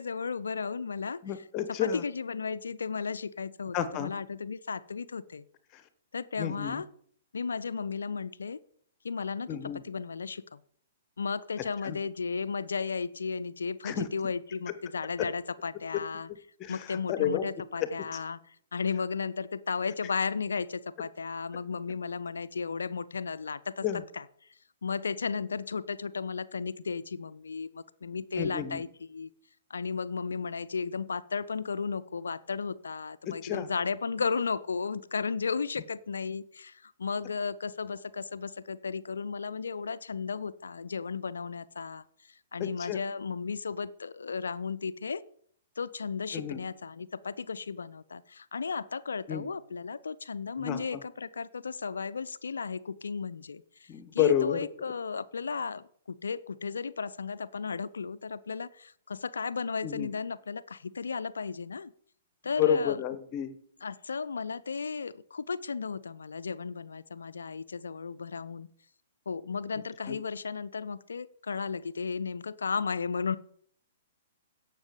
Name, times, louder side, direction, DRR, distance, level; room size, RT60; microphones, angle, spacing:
voice 1, 0.0-1.2 1.8-5.4 6.1-6.9 7.3-8.6 9.0-9.6 9.8-10.6 11.2-16.3 16.7-18.4 18.7-24.2 24.8-29.3 29.7-45.2 45.8-61.9 62.4-63.0 63.8-68.7 69.3-73.4, left 5 dB, 65° left, 16 dB, 0.6 m, -34 dB
voice 2, 1.2-2.0 3.7-4.1 5.7-5.8 6.4-6.8 9.5-9.8 11.8-12.0 13.8-14.1 15.2-15.3 16.6-17.4 17.8-18.1 23.8-24.0 28.4-28.8 33.2-33.7 42.6-43.0 46.3-46.6 49.3-49.5 50.6-51.0 53.9-54.7 59.8-60.1 62.6-63.6 70.0-70.2, left 9 dB, 30° left, 12 dB, 1.1 m, -30 dB
16.5 x 6.2 x 5.0 m, 0.63 s
figure-of-eight pair, 115°, 0 cm